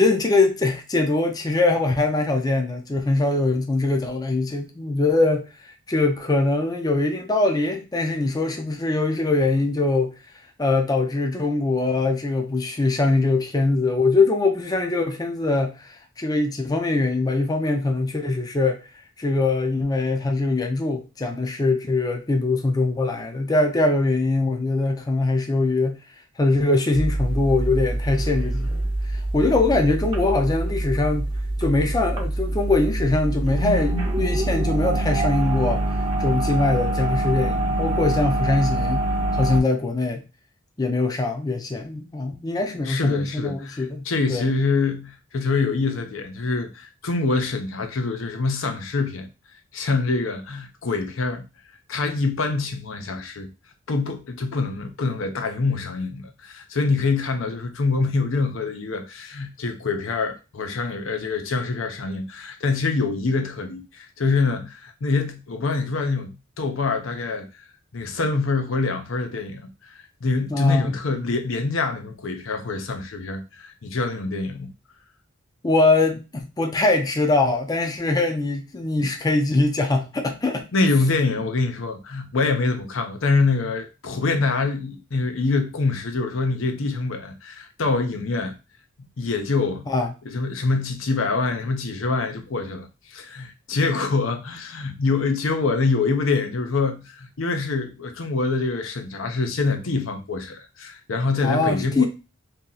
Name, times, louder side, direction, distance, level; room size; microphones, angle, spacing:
voice 1, 0.0-10.1 10.6-18.8 19.2-26.0 26.4-31.3 31.6-35.8 36.2-39.0 39.3-40.2 40.8-44.6 70.5-70.9 75.6-80.7 89.9-90.1 101.4-102.1, left 2 dB, 20° left, 0.5 m, -22 dB
sound 1, 26.9-39.6, right 1 dB, 25° right, 0.7 m, -25 dB
voice 2, 42.8-49.3 49.7-51.4 51.9-53.5 53.9-67.6 67.9-74.7 80.7-88.5 89.2-89.8 90.3-102.1, left 3 dB, 80° left, 0.6 m, -25 dB
2.8 x 2.8 x 3.8 m
head